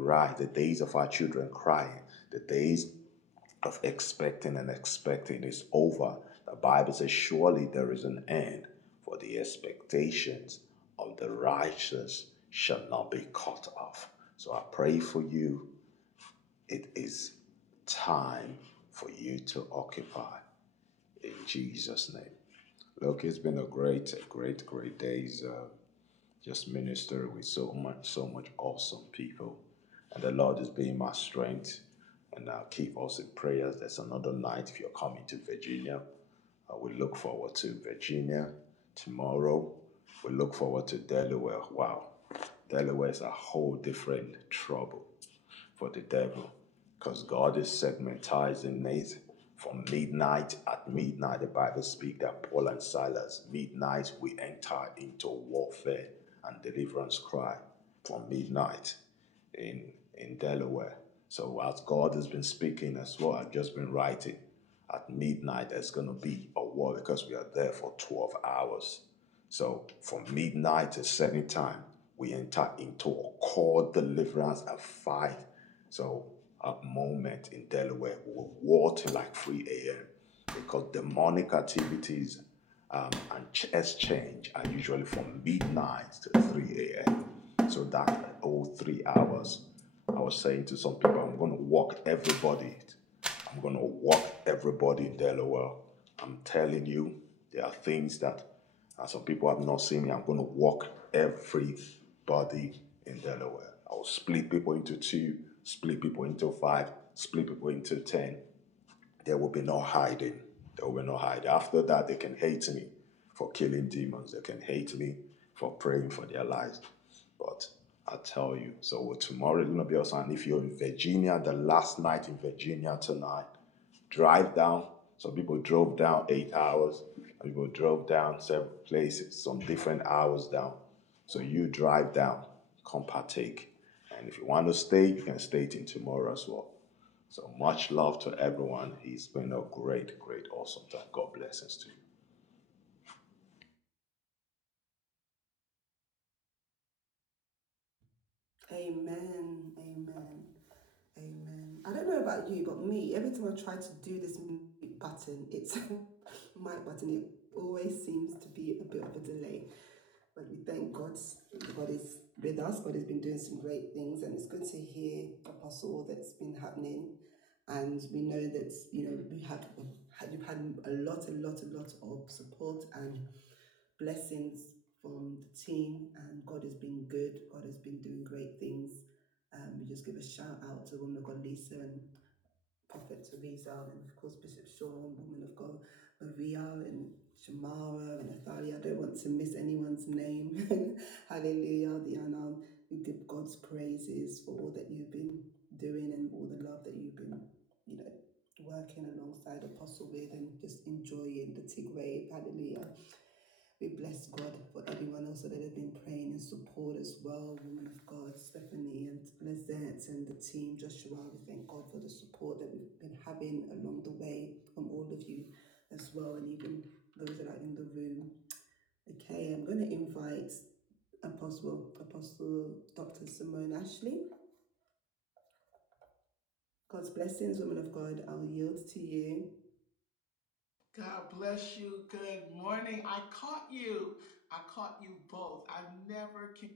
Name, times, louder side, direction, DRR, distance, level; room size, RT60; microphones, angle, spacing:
voice 1, 0.0-2.9 3.6-8.6 9.1-10.6 11.0-12.2 12.5-14.1 14.4-15.6 16.2-16.3 16.7-17.3 17.9-18.6 18.9-20.4 21.2-22.3 23.0-25.7 26.4-29.6 30.1-31.8 32.3-36.0 36.7-38.5 39.0-39.7 40.1-45.0 45.5-46.5 47.0-49.2 49.6-56.1 56.4-57.6 58.0-58.9 59.5-61.0 61.3-64.4 64.9-69.0 69.5-71.8 72.2-75.7 75.9-76.2 76.6-80.1 80.5-82.4 82.9-87.1 87.7-89.6 90.1-92.8 93.5-95.7 96.2-97.2 97.5-98.4 99.0-101.9 102.3-102.7 103.1-105.4 105.7-106.9 107.2-108.4 109.3-110.4 110.8-112.9 113.4-115.2 115.6-116.8 117.4-117.7 118.1-123.5 124.1-124.9 125.2-130.8 131.3-132.4 132.8-133.6 134.1-136.6 137.3-141.9 143.1-143.2, left 7 dB, 40° left, 11 dB, 0.5 m, -33 dB
sound 1, 79.1-79.2 79.4-79.5 80.5-80.7 81.8-82.0 83.1-83.4 84.0-84.4 84.6-86.1 86.3-88.5 89.2-89.8 90.1-90.5 91.0-91.6 92.2-92.6 93.2-93.5 94.1-94.4, right 1 dB, 5° right, 0.5 m, -33 dB
voice 2, 148.7-150.5 151.2-156.0 156.3-157.2 157.5-167.1 167.7-173.7 174.0-174.6 175.0-178.9 179.5-182.0 182.9-187.1 187.4-195.4 195.7-197.4 197.9-198.1 198.6-203.2 203.8-216.9 217.2-218.3 219.2-220.6 221.2-224.2 226.9-229.5, right 5 dB, 85° right, 3 dB, 1.5 m, -41 dB
voice 3, 230.9-236.7, left 5 dB, 60° left, 7 dB, 1.4 m, -42 dB
9.3 x 3.7 x 6.3 m, 0.65 s
cardioid pair, 110°, 17 cm